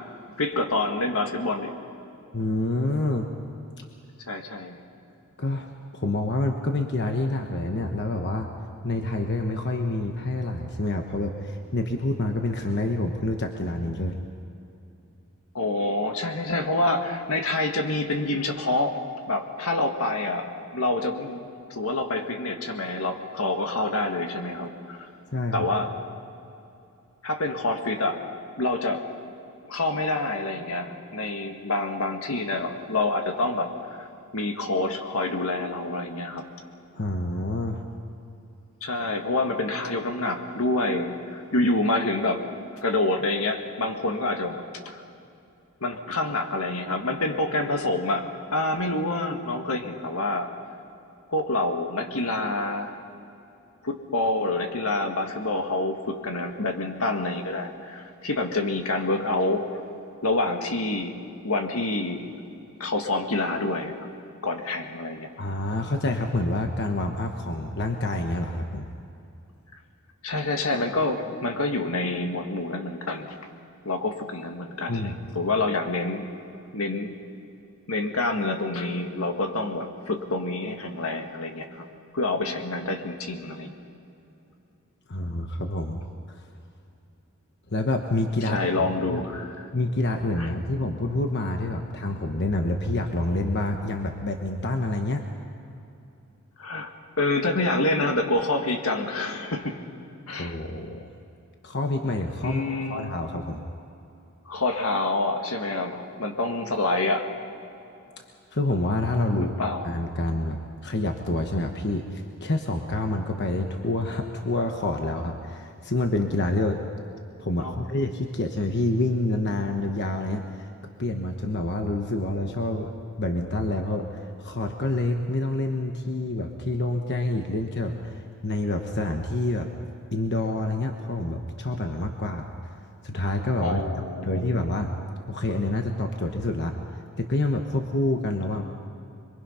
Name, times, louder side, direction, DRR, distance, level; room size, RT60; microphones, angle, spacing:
voice 1, 0.4-1.7 4.3-4.8 15.5-19.0 19.3-25.1 25.5-25.9 27.2-28.2 28.6-29.0 29.7-34.1 34.3-36.4 38.8-42.4 42.8-44.6 45.8-50.5 51.3-53.0 53.8-59.7 60.2-61.2 61.4-62.3 62.8-64.0 64.4-65.3 70.2-73.3 73.9-76.3 76.7-77.2 77.9-81.8 82.1-83.7 88.5-89.7 90.4-90.5 96.6-96.9 97.2-99.8 100.3-100.6 102.4-103.2 104.5-107.3 109.3-109.9 117.6-117.9 133.6-134.5, left 2 dB, 75° left, 4 dB, 1.8 m, -27 dB
voice 2, 2.3-3.3 5.4-8.5 8.8-14.2 25.3-25.6 36.9-37.8 65.4-68.9 74.9-75.2 85.1-86.0 86.3-86.4 87.7-89.2 89.7-95.2 100.3-101.1 101.6-103.6 108.5-109.5 109.8-116.8 117.4-120.7 121.0-122.9 123.2-129.7 130.1-132.5 133.0-134.9 135.3-138.6, left 2 dB, 50° left, 4 dB, 1.2 m, -27 dB
26.5 x 23.0 x 5.7 m, 2.8 s
head